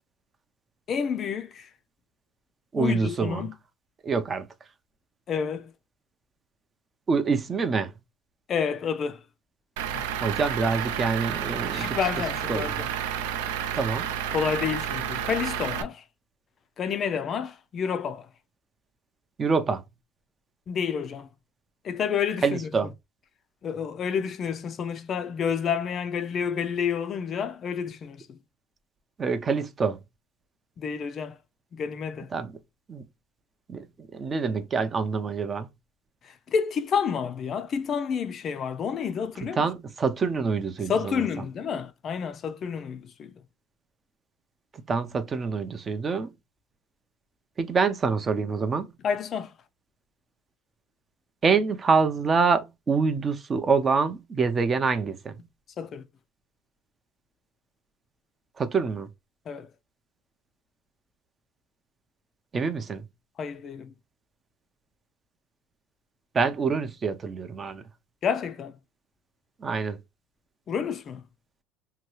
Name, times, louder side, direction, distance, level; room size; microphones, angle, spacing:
voice 1, 0.9-1.7 2.8-3.5 5.3-5.7 8.5-9.2 9.9-10.0 11.7-12.9 14.3-16.0 16.8-18.3 20.7-21.3 21.8-22.7 23.6-28.4 30.8-31.4 31.7-32.3 36.2-39.7 40.9-43.3 49.0-49.5 55.8-56.0 59.5-59.7 63.4-63.9 68.2-68.8 70.7-71.2, left 7 dB, 35° left, 0.3 m, -29 dB
voice 2, 2.7-3.4 4.0-4.5 7.1-7.9 10.2-12.0 12.5-12.8 13.7-14.1 19.4-19.8 22.4-22.9 29.2-30.0 32.3-32.5 32.9-33.0 33.7-33.9 34.1-35.7 39.5-41.2 44.9-46.3 47.6-48.9 51.4-55.5 58.6-59.1 62.5-63.0 66.3-67.8 69.6-70.0, right 5 dB, 25° right, 0.4 m, -26 dB
Truck / Idling, 9.8-15.8, right 9 dB, 90° right, 0.4 m, -30 dB
2.7 x 2.3 x 3.0 m
supercardioid pair, 125°, 0 cm